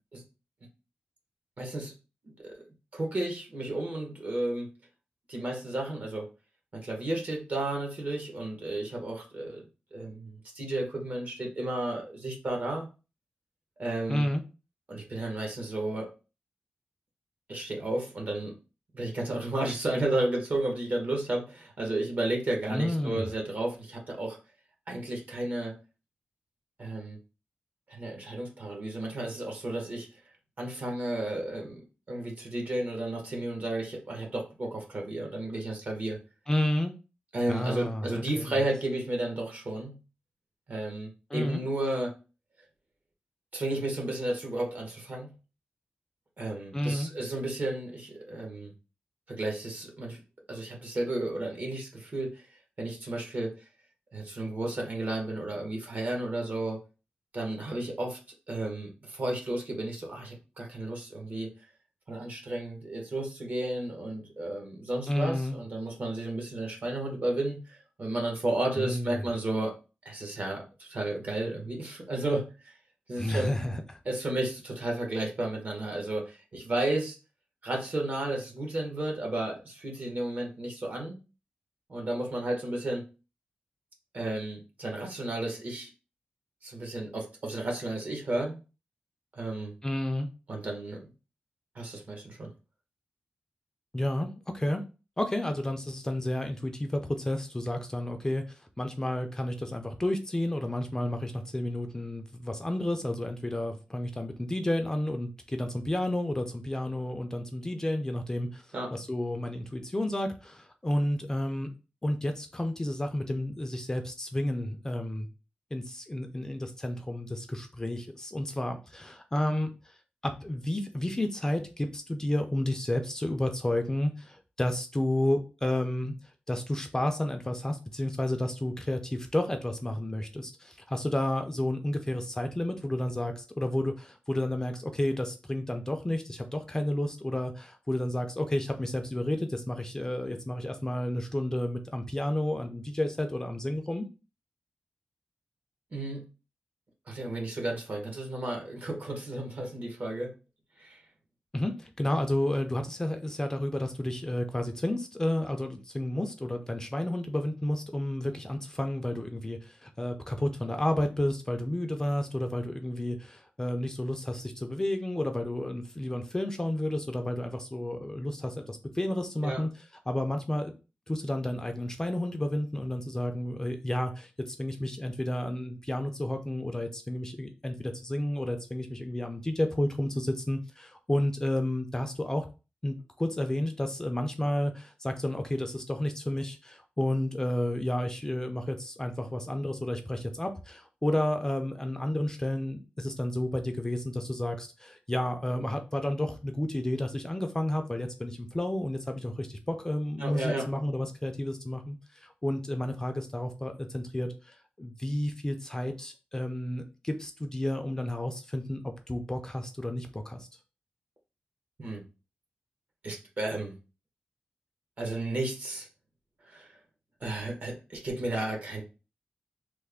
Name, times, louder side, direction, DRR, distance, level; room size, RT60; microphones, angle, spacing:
voice 1, 1.6-1.9 2.4-2.6 2.9-4.7 5.3-6.3 6.7-9.6 9.9-12.9 13.8-14.3 14.9-16.1 17.5-18.5 18.9-24.4 24.9-25.8 26.8-27.2 27.9-30.1 30.6-31.8 32.1-36.2 37.3-40.0 40.7-42.1 43.5-45.3 46.4-48.7 49.3-50.2 50.5-52.5 52.8-53.5 54.1-56.8 57.3-58.2 58.5-61.5 62.1-69.7 70.0-72.7 73.1-73.5 74.0-77.2 77.6-81.2 81.9-83.0 84.1-85.9 86.6-88.6 89.3-89.7 90.5-91.1 91.7-92.5 108.7-108.9 145.9-146.2 147.1-150.3 150.8-151.0 169.4-169.6 200.2-200.6 211.8-212.0 213.0-213.7 215.0-215.9 216.5-216.8 217.2-218.8, right 1 dB, 55° right, 1 dB, 1.1 m, -33 dB
voice 2, 14.1-14.4 22.7-23.3 36.5-36.9 37.5-38.5 41.3-41.6 46.7-47.1 65.1-65.6 68.8-69.2 73.2-73.8 89.8-90.3 93.9-94.8 95.2-108.6 108.9-111.7 112.0-115.3 115.7-120.0 120.2-126.2 126.5-144.1 151.5-169.7 170.1-170.7 171.1-182.5 182.8-210.5, left 1 dB, 20° left, 5 dB, 0.4 m, -31 dB
3.2 x 2.1 x 3.4 m, 0.31 s
wide cardioid pair, 125°, 3 cm